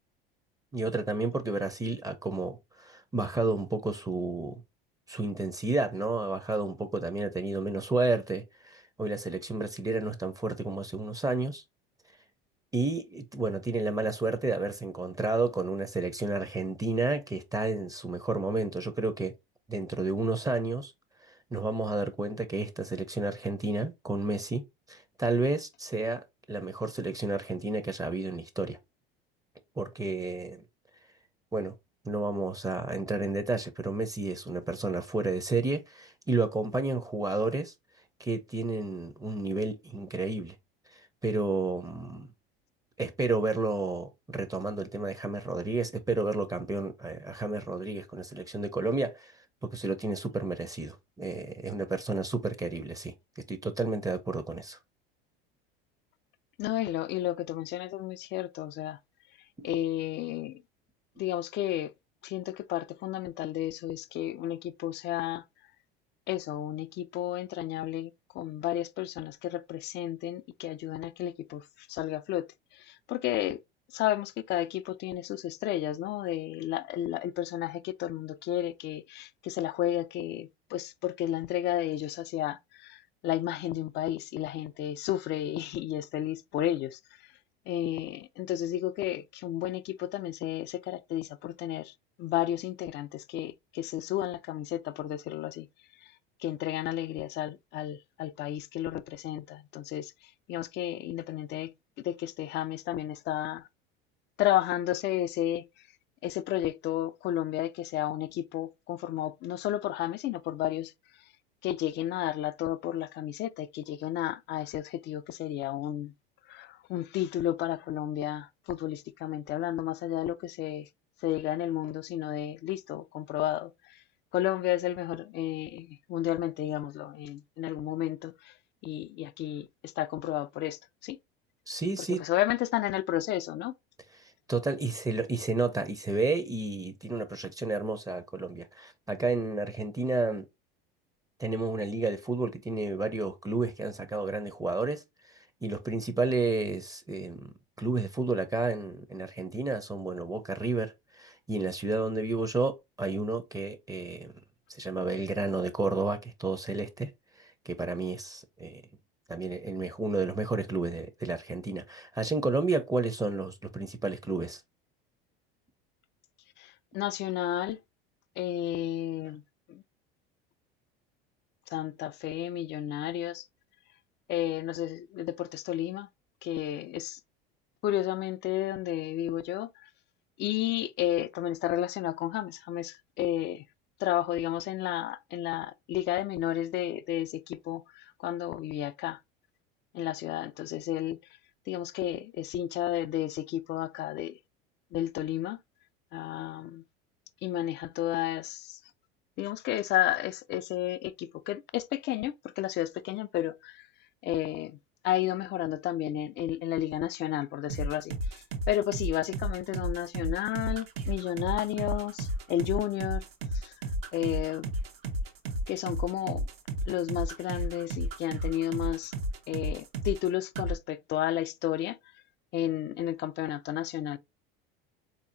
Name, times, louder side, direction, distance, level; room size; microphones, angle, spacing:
voice 1, 0.7-4.6 5.1-11.6 12.7-19.3 19.7-20.9 21.3-24.6 24.9-26.2 26.5-28.8 29.8-30.6 31.5-31.7 32.0-37.7 38.2-40.5 40.9-42.3 43.0-49.3 49.6-53.1 53.5-54.8 59.6-59.7 131.7-132.2 134.2-140.5 141.4-145.0 145.6-154.3 154.7-157.1 157.4-158.8 159.3-164.6, right 3 dB, 10° right, 0.6 m, -31 dB
voice 2, 56.6-59.0 59.6-60.6 61.2-61.9 62.2-65.4 66.3-72.5 72.7-73.6 73.9-87.3 87.7-91.9 92.2-95.7 96.0-96.1 96.4-100.1 100.5-101.7 102.0-103.7 104.4-105.7 106.2-110.9 111.6-116.1 116.5-120.9 121.2-124.0 124.3-128.5 128.8-131.2 132.1-133.7 166.6-167.8 168.4-169.4 169.7-169.8 171.7-173.5 174.3-176.1 176.4-177.2 177.8-179.9 180.4-183.6 184.0-189.2 189.9-191.2 191.7-194.4 194.9-195.6 196.1-196.8 197.4-198.8 199.4-203.9 204.2-204.8 205.0-213.2 213.5-213.7 214.1-214.8 215.7-216.5 216.9-219.1 219.5-222.0 222.5-224.2, left 13 dB, 35° left, 0.4 m, -32 dB
sound 1, 207.7-220.3 220.6-220.8, right 1 dB, 75° right, 0.9 m, -32 dB
4.0 x 2.8 x 2.6 m
hypercardioid pair, 80°, 30 cm